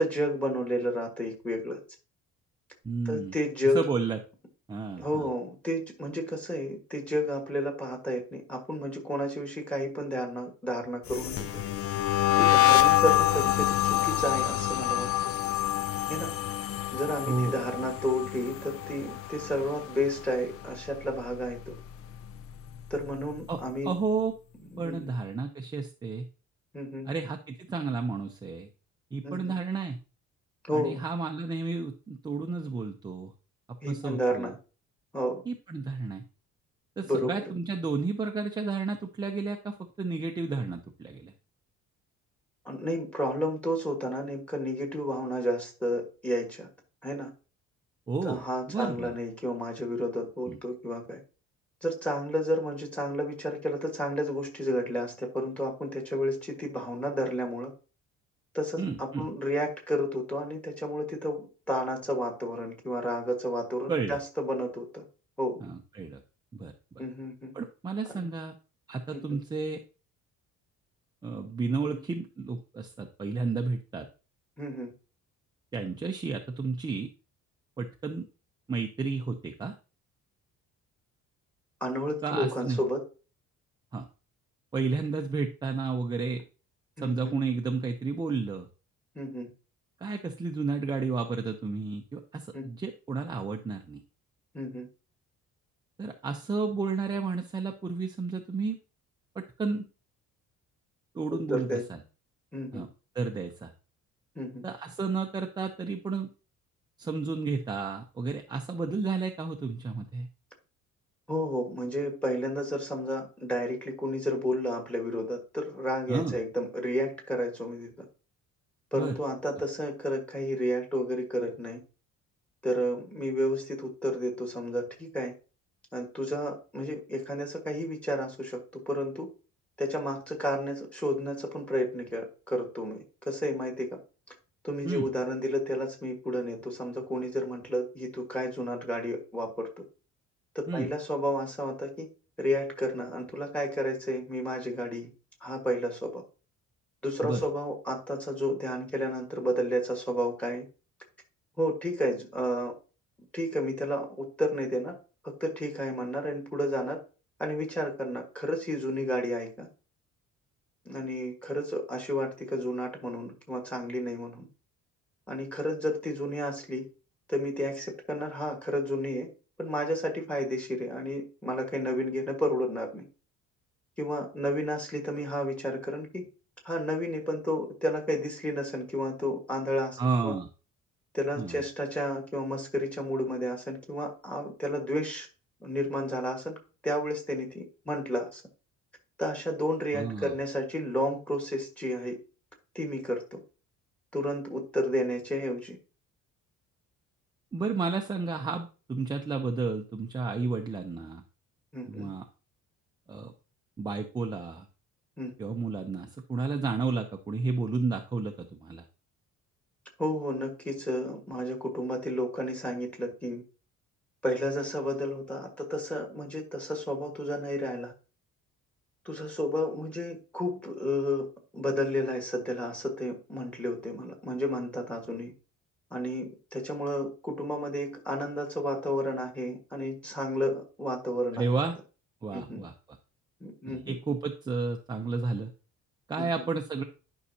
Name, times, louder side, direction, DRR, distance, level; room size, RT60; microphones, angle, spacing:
voice 1, 0.0-1.8 3.1-3.8 5.0-11.6 12.4-15.1 16.1-16.3 16.9-21.7 22.9-23.9 24.7-25.1 26.7-27.1 29.2-29.6 30.7-31.0 33.8-34.5 35.1-35.4 37.1-37.5 42.6-46.7 47.0-47.3 48.2-51.2 51.8-57.7 58.5-65.0 65.4-65.6 67.0-67.5 68.1-68.3 69.1-69.4 71.8-72.0 74.6-74.9 81.8-83.0 87.0-87.3 89.1-89.5 92.5-92.6 94.5-94.9 101.3-101.8 102.5-102.8 104.3-104.6 111.3-117.9 118.9-121.8 122.6-125.3 125.9-129.3 129.8-133.0 133.3-134.0 134.6-139.7 140.5-142.1 142.4-145.1 145.4-146.2 147.0-150.6 151.6-152.7 153.3-154.9 155.2-157.0 157.4-159.7 160.8-164.4 165.3-166.8 167.3-169.3 169.6-173.0 174.0-176.2 176.6-180.4 181.1-185.3 185.6-186.6 186.8-188.4 189.2-192.2 192.7-193.4 194.1-195.8 201.7-202.1 205.2-205.3 210.0-213.4 214.2-217.9 219.0-221.3 221.5-225.3 225.9-231.5 232.3-232.6 233.4-234.0 236.2-236.3, equal, 5° left, 1 dB, 1.6 m, -31 dB
voice 2, 2.8-3.4 3.7-4.2 4.7-5.3 17.3-17.5 23.5-24.3 24.8-26.3 27.1-28.7 29.1-30.0 30.7-33.3 33.9-34.5 35.5-36.2 37.0-41.3 48.1-49.1 50.5-50.6 58.8-59.3 63.9-64.2 65.6-66.2 66.5-67.0 67.5-68.6 68.9-69.8 71.2-74.1 75.7-77.1 77.8-78.3 78.7-79.7 82.2-82.8 83.9-84.0 84.7-86.4 87.0-88.7 90.0-94.0 96.0-98.8 99.4-99.8 101.1-102.0 102.7-102.9 103.1-103.7 104.6-106.3 107.0-110.3 116.1-116.4 118.9-119.1 134.8-135.1 140.7-140.9 147.2-147.4 180.0-180.5 181.4-181.6 189.9-190.3 197.5-201.2 201.9-202.2 203.1-203.3 203.8-204.6 205.4-208.8 231.3-231.8 232.2-232.7 233.7-235.5 236.1-236.8, right 4 dB, 15° right, 3 dB, 0.5 m, -32 dB
sound 1, 11.1-20.2 20.5-21.0 21.3-22.8, left 14 dB, 50° left, 0.4 m, -26 dB
11.0 x 5.5 x 2.8 m, 0.34 s
cardioid pair, 170°, 29 cm